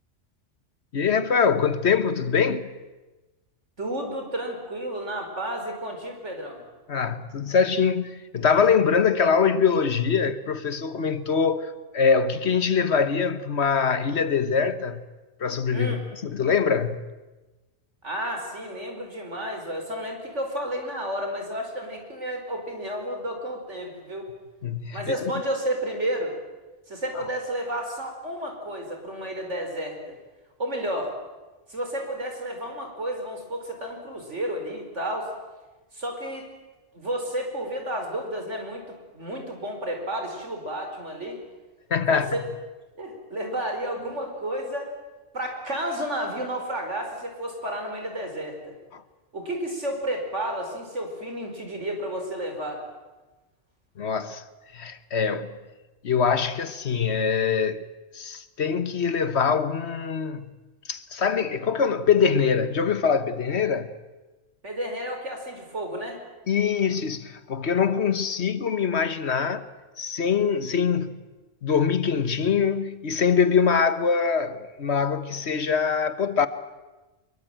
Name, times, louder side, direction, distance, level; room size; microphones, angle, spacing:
voice 1, 0.9-2.7 6.9-15.0 15.4-17.1 24.6-25.3 41.9-42.3 48.9-49.0 54.0-54.4 54.7-55.6 56.0-57.8 58.1-60.5 60.9-63.9 66.5-69.7 70.0-71.2 71.6-76.5, left 6 dB, 65° left, 1.5 m, -23 dB
voice 2, 3.8-6.6 15.7-16.1 18.0-24.3 24.9-26.3 26.9-30.2 30.6-31.1 31.7-35.3 35.9-36.5 36.9-41.4 42.1-42.4 43.0-44.9 45.3-48.8 49.3-52.8 64.6-66.2, right 1 dB, 80° right, 5.3 m, -31 dB
24.5 x 22.5 x 9.2 m
omnidirectional pair, 1.2 m